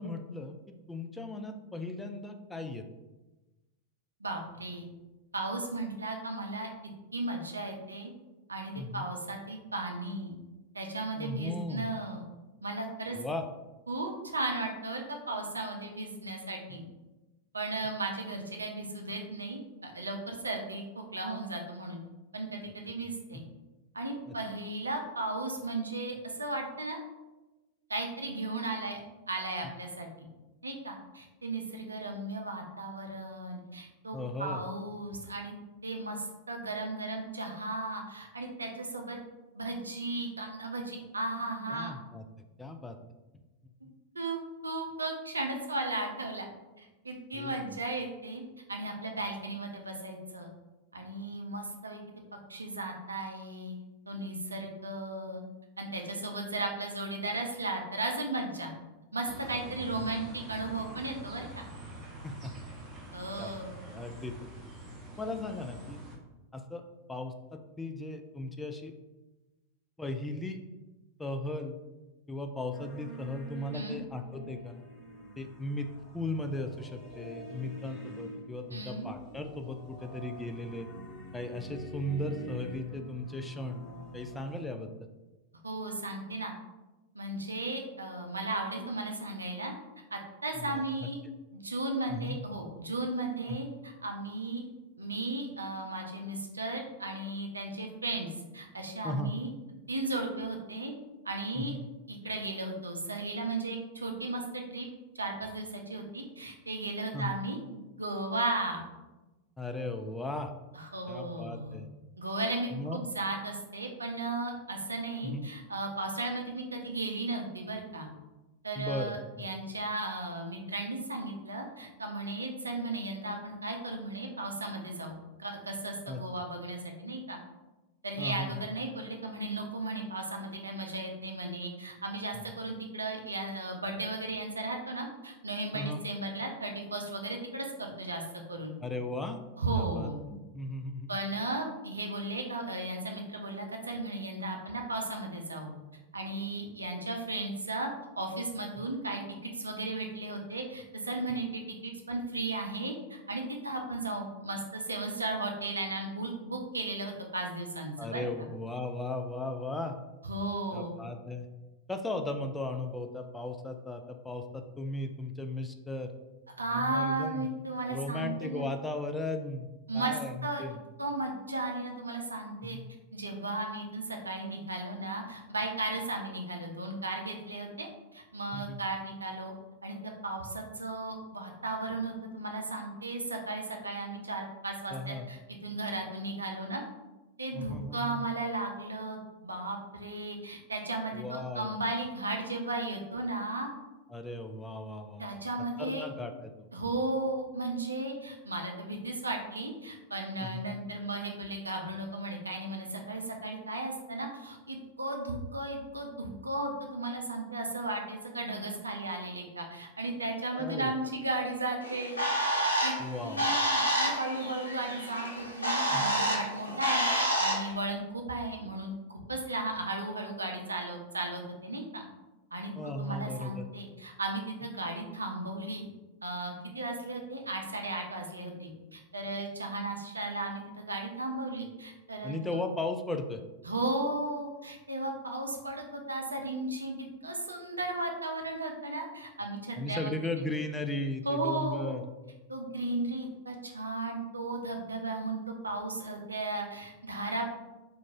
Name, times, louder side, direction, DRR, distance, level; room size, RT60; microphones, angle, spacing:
voice 1, 0.0-2.8 8.8-9.1 11.2-11.9 13.1-13.5 16.7-16.8 22.8-22.9 24.3-24.4 34.1-34.6 41.7-42.2 42.6-43.0 47.3-47.8 59.7-60.1 62.2-62.5 63.4-64.5 65.2-66.0 66.5-66.8 67.1-68.9 70.0-70.6 71.2-71.8 72.3-74.8 75.4-75.9 76.1-80.9 81.3-83.8 84.1-84.9 90.6-91.1 92.1-92.4 93.4-93.6 99.0-99.3 101.5-101.8 107.1-107.4 109.6-110.5 111.1-111.9 112.7-113.1 115.2-115.5 118.8-119.4 126.1-126.2 128.2-128.7 132.3-132.4 135.7-136.0 138.8-139.4 139.8-141.2 148.8-148.9 158.0-159.9 160.7-161.5 161.9-166.1 166.7-167.5 167.9-169.7 169.9-170.8 172.6-172.8 178.5-178.8 184.9-185.3 187.5-188.2 191.1-191.7 194.1-195.4 195.8-196.7 200.4-200.6 210.6-210.9 213.0-213.5 215.9-216.0 222.8-223.7 232.2-233.4 239.8-242.1, left 2 dB, 10° left, 5 dB, 0.3 m, -37 dB
voice 2, 4.2-4.9 5.3-6.7 7.1-8.1 8.5-10.4 10.7-12.3 12.6-13.2 13.9-16.8 17.5-22.0 22.3-23.4 23.9-27.0 27.9-29.0 29.3-30.3 30.6-35.5 35.8-39.2 39.5-42.0 44.1-46.5 46.8-48.4 48.7-50.5 50.9-52.0 52.5-53.8 54.1-55.4 55.8-58.7 59.1-61.6 63.1-63.7 73.7-74.0 78.7-79.1 85.6-86.5 87.1-89.7 90.1-91.2 91.5-94.6 95.0-99.5 99.9-100.9 101.2-101.7 102.1-104.9 105.1-108.8 110.7-111.8 112.2-118.1 118.6-127.4 128.0-138.7 139.6-140.2 141.1-145.7 146.1-147.9 148.2-158.3 160.2-160.9 166.6-168.7 169.9-170.2 170.4-170.6 171.0-172.8 173.1-179.5 179.8-186.8 187.4-193.7 195.2-196.1 196.7-212.2 212.8-212.9 213.2-213.6 213.9-219.0 219.3-222.0 222.5-222.7 223.0-225.9 226.2-232.4 233.6-240.4 241.2-242.0 242.5-247.4, right 2 dB, 80° right, 3 dB, 0.5 m, -35 dB
sound 1, 59.2-66.2, right 1 dB, 30° right, 0.8 m, -46 dB
sound 2, 72.7-84.6, right 1 dB, 25° left, 1.1 m, -45 dB
Bird, 211.8-217.7, right 1 dB, 85° left, 0.6 m, -29 dB
2.9 x 2.4 x 3.6 m, 1.1 s
figure-of-eight pair, 90°, 0 cm